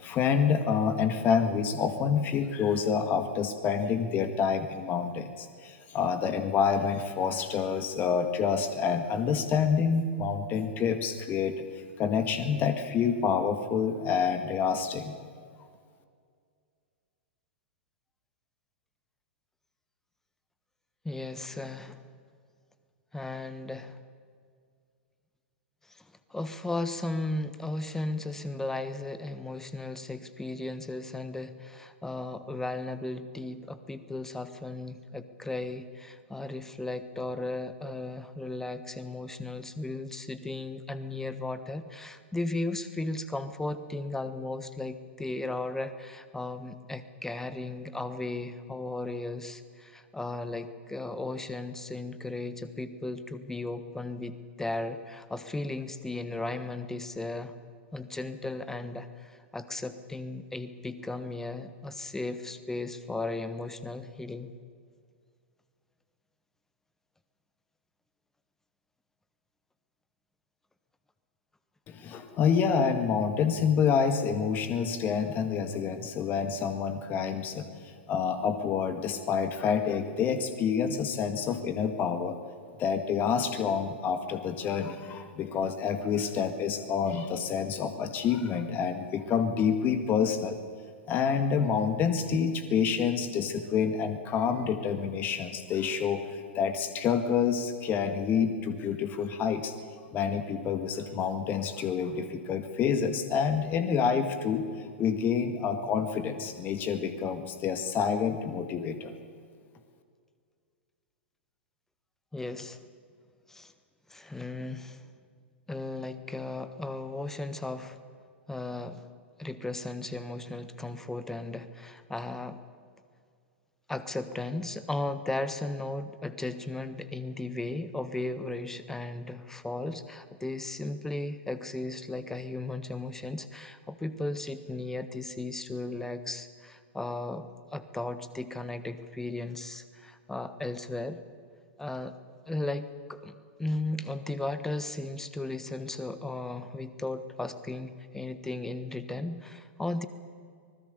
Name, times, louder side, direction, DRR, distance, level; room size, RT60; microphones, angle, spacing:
voice 1, 0.0-11.6 12.0-15.1 71.9-77.7 78.1-82.4 82.8-90.6 91.1-99.7 100.1-104.6 105.0-109.1, left 6 dB, 30° left, 8 dB, 1.8 m, -28 dB
voice 2, 21.0-22.0 23.1-24.0 25.9-57.5 57.9-64.5 112.3-112.8 113.5-113.7 114.1-115.0 115.7-118.0 118.5-119.1 119.4-122.6 123.9-141.2 141.8-142.1 142.5-143.3 143.6-150.1, left 2 dB, 5° left, 11 dB, 1.3 m, -36 dB
25.0 x 20.0 x 6.9 m, 2.2 s
figure-of-eight pair, 105°, 7 cm